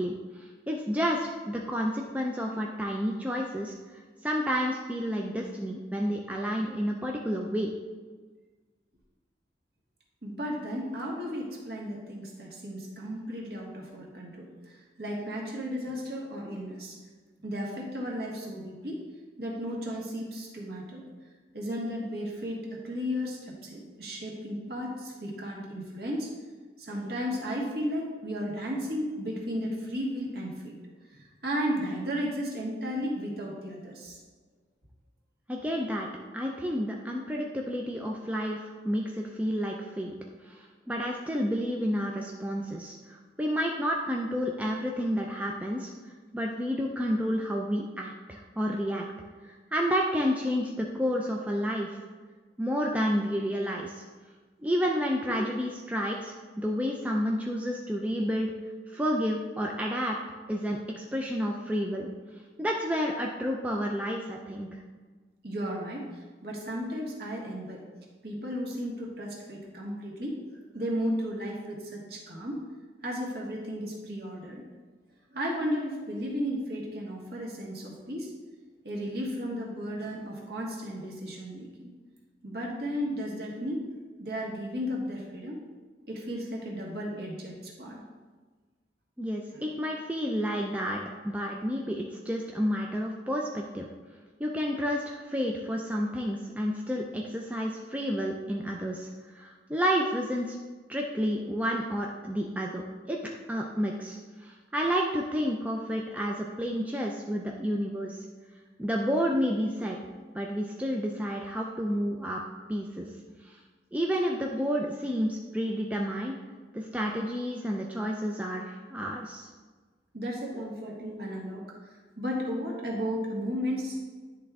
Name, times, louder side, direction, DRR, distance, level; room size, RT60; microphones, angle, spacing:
voice 1, 0.0-3.7 4.2-7.7 35.5-36.1 36.3-40.2 40.4-45.9 46.3-49.0 49.4-52.0 52.6-54.0 54.6-58.5 58.9-60.2 60.5-62.1 62.6-64.8 89.2-93.9 94.4-100.6 100.9-102.8 103.1-103.2 103.5-108.2 108.8-110.0 110.3-112.4 112.7-113.1 113.4-113.6 113.9-116.4 116.7-119.5, equal, 10° right, -1 dB, 0.4 m, -30 dB
voice 2, 10.2-17.0 17.4-19.0 19.4-21.0 21.5-26.3 26.8-30.7 31.1-34.2 55.3-55.4 65.4-66.1 66.4-67.8 68.2-70.4 70.7-72.6 73.0-74.6 75.3-78.3 78.8-81.7 82.4-83.9 84.2-85.6 86.1-88.0 89.5-89.6 120.1-121.6 122.2-124.0, equal, 55° right, -3 dB, 1.5 m, -34 dB
10.5 x 3.5 x 3.5 m, 1.4 s
head